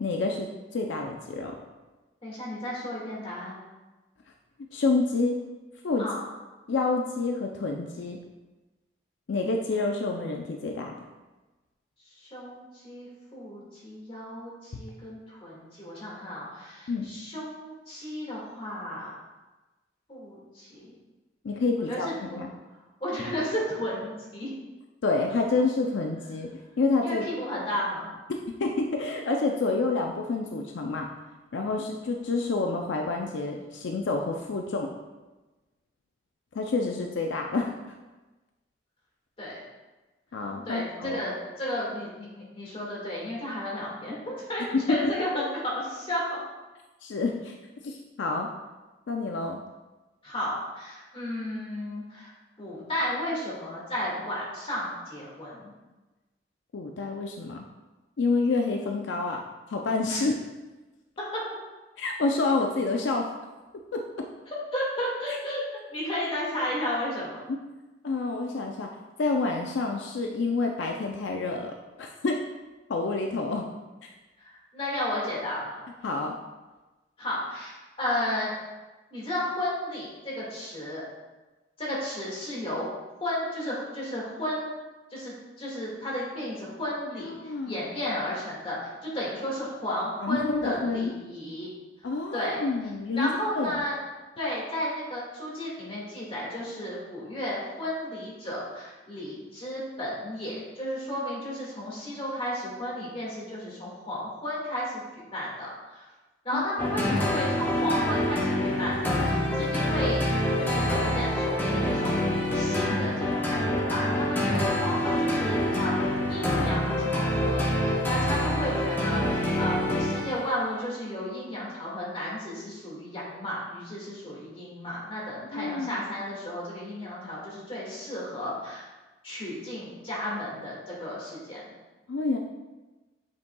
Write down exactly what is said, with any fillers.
哪个是最大的肌肉？等一下，你再说一遍答案。胸肌、腹肌、啊、腰肌和臀肌，哪个肌肉是我们人体最大的？胸肌、腹肌、腰肌跟臀肌，我想想看啊、哦，嗯，胸肌的话，腹肌，你可以比较看看。我觉得是臀肌。对，还真是臀肌，因为它因为屁股很大嘛，而且左右两部分组成嘛，然后是就支持我们踝关节行走和负重，它确实是最大的。对。好，对，这个这个你你你你说的对，因为它还有两边，我突然觉得这个很搞笑。是，好，到你喽。好，嗯，古代为什么在晚上结婚？古代为什么？因为月黑风高啊，好办事。我说完我自己都笑了。你可以再猜一下为什么？嗯，我想一下，在晚上是因为白天太热了，好无厘头哦。那要我解答吗？好，好，呃，你知道“婚礼”这个词，这个词是由婚，就是就是婚，就是就是它的变义词婚礼啊，演变而成的，就等于说是黄昏黄昏的的礼婚仪。对，哦，原来然是这样。后呢，对，在那个书记里面记载，就是古月婚礼者，礼之本也，就是说明就是从西周开始，婚礼便是就是从黄昏开始举办的。然后他们为什么会从黄昏开始举办呢？是因为就是有点所谓的那种迷信的这种看法，他们觉得黄昏就是比较阴阳调和，那他们会觉得，呃，世界万物就是由阴阳调和，男子是属于阳嘛，女子是属于阴嘛，那等太阳下山的时候，这个阴阳调就是最适合娶进家门的这个时间。哦，原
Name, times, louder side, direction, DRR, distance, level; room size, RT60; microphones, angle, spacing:
voice 1, 0.0-1.6 4.7-5.4 5.8-6.1 6.7-8.2 9.3-10.9 14.7-14.8 16.9-17.1 21.4-22.5 25.0-26.5 26.8-27.3 28.3-31.1 31.5-34.9 36.5-37.9 40.3-41.2 44.7-44.8 45.3-45.4 47.0-47.5 47.8-48.5 49.1-49.6 56.7-57.6 58.2-59.4 59.7-60.3 62.0-63.3 63.9-64.3 67.5-67.6 68.0-72.4 72.9-73.7 74.0-74.1 76.0-76.3 87.2-87.8 90.2-91.1 92.0-93.8 106.5-106.6 107.1-107.2 125.5-126.0 132.1-132.4, left 3 dB, 75° left, 2 dB, 0.4 m, -28 dB
voice 2, 2.2-3.6 6.0-6.2 12.2-19.1 20.1-20.9 21.9-22.0 22.3-22.4 23.0-24.5 27.0-28.1 39.4-39.6 40.7-44.6 44.9-46.4 50.2-52.3 52.6-55.7 60.1-60.3 61.2-61.4 64.5-67.4 74.4-75.8 77.2-78.5 79.1-81.0 81.8-82.9 83.2-84.7 85.1-91.7 92.3-92.6 93.2-94.0 94.4-106.0 106.4-110.3 110.6-128.9 129.2-131.7, left 1 dB, 30° left, -5 dB, 1.8 m, -33 dB
sound 1, 106.8-120.5, left 1 dB, 10° left, 0.7 m, -26 dB
7.9 x 5.4 x 2.3 m, 1.2 s
head